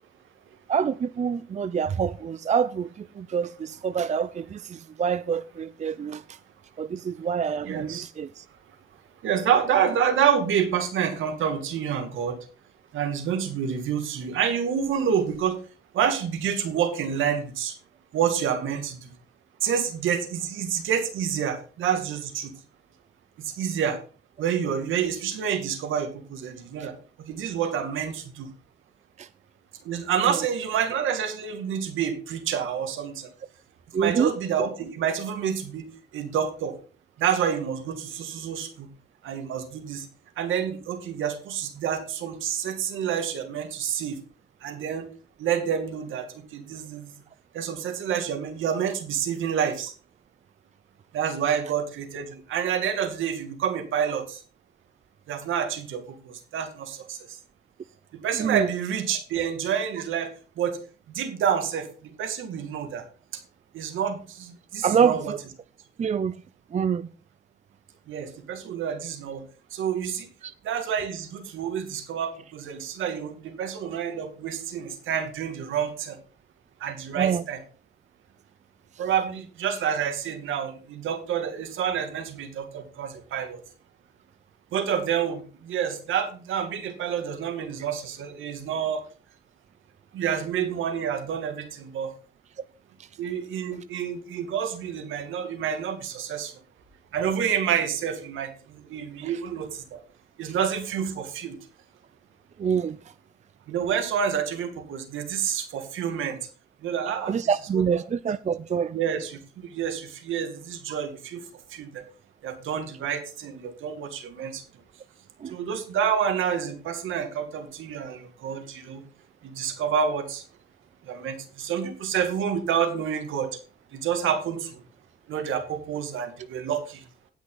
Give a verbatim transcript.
How do people know their purpose? How do people just discover that okay, this is why God created me, or this is why I am on this Yes. earth? Yes, that, that, that, that will be a personal encounter between you and God, and it's going to be revealed to you. And you will even know because once you begin to walk in line with what you are meant to do, things get it, it gets easier. That's just the truth. It's easier when you're when, especially when you discover your purpose early. You know that okay, this is what I'm meant to do. Yes, I'm not Hmm. saying you might not necessarily need to be a preacher or something. It might just be Mm-hmm. that okay, you might even need to be a doctor. That's why you must go to so so so school and you must do this. And then okay, you're supposed to there are some certain lives you are meant to save, and then let them know that okay, this is there's some certain lives you are meant you are meant to be saving lives. That's why God created you. And at the end of the day, if you become a pilot, you have not achieved your purpose. That's not success. The person might be rich, be enjoying his life, but deep down, self, the person will know that it's not. This I'm is not not what is. fulfilled. Mm. Yes, the person will know that this is not. What, so you see, that's why it's good to always discover purpose early, so that you, the person will not end up wasting his time doing the wrong thing at the right Mm. time. Probably just as I said now, a doctor, that- someone that's meant to be a doctor becomes a pilot. Both of them, will- yes, that now being a pilot does not mean it's not success. It's not. He has made money, he has done everything, but in in in God's will, it might not it might not be successful. And over him myself, he might he will even notice that it doesn't feel fulfilled. Mm. You know, when someone is achieving purpose, there's this fulfillment. You know that ah, This this is what happiness, this sense of joy. yes, you feel yes, you feel yes, there's this joy, you feel fulfilled that you have done the right thing, you have done what you're meant to do. So those that one now is a personal encounter between you and God, you know, you discover what you are meant to do. Some people say even without knowing God, they just happen to know their purpose and they were lucky.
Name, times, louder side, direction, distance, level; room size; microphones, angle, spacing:
voice 1, 0.7-6.4 6.8-8.4 29.2-29.3 30.2-30.4 33.9-34.3 58.3-58.7 64.8-65.4 66.0-66.3 66.7-67.1 70.4-70.5 77.1-77.4 99.2-99.3 102.6-103.0 107.3-109.0 115.4-115.5, right 7 dB, 35° right, 0.5 m, -26 dB
voice 2, 7.7-8.0 9.2-12.4 12.9-15.6 15.9-17.8 18.1-19.1 19.6-22.5 23.4-24.0 24.4-26.9 27.3-28.5 29.8-33.3 34.0-36.8 37.2-38.9 39.2-40.1 40.4-44.2 44.6-45.1 45.4-47.1 47.5-49.9 51.1-54.4 55.3-57.4 58.1-60.3 60.6-60.8 61.1-63.0 63.3-63.4 63.7-65.3 68.1-69.4 69.7-70.3 70.6-76.2 76.8-77.6 79.0-83.6 84.7-89.0 90.1-92.1 93.2-96.5 97.1-100.0 100.4-101.6 103.7-106.4 106.8-107.4 108.9-111.4 111.7-112.0 112.4-114.6 115.5-119.0 119.4-120.4 121.0-123.6 123.9-124.8 125.3-127.0, right 8 dB, 80° right, 2.3 m, -28 dB
17.5 x 6.2 x 3.9 m
cardioid pair, 90°, 20 cm